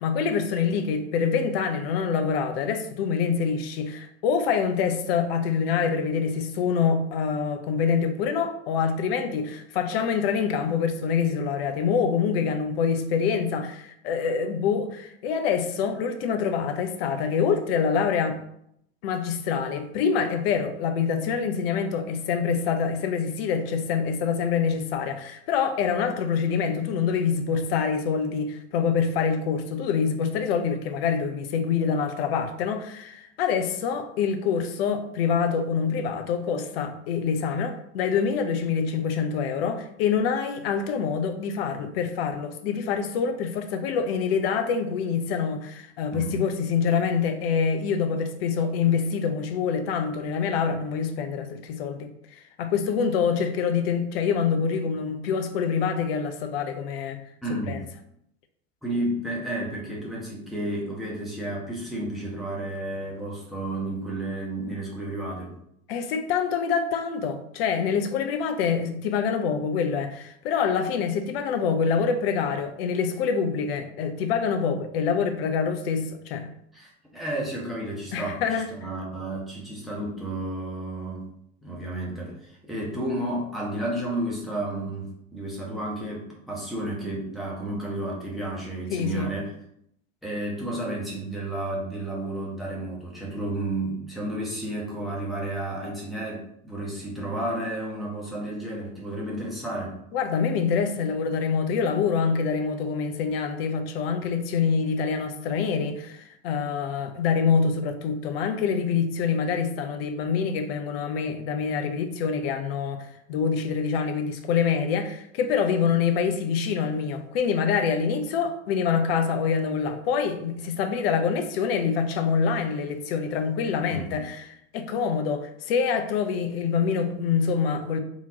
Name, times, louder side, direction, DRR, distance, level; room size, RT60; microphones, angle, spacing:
voice 1, 0.0-18.4 19.0-57.2 57.5-57.8 65.9-76.5 78.1-78.7 88.9-89.3 100.1-128.0, left 6 dB, 50° left, 7 dB, 0.6 m, -26 dB
voice 2, 57.4-57.8 58.8-65.5 76.7-81.3 81.6-89.5 90.2-100.0 123.9-124.2, right 1 dB, ahead, -5 dB, 1.1 m, -32 dB
3.6 x 2.8 x 2.8 m, 0.73 s
figure-of-eight pair, 80°, 39 cm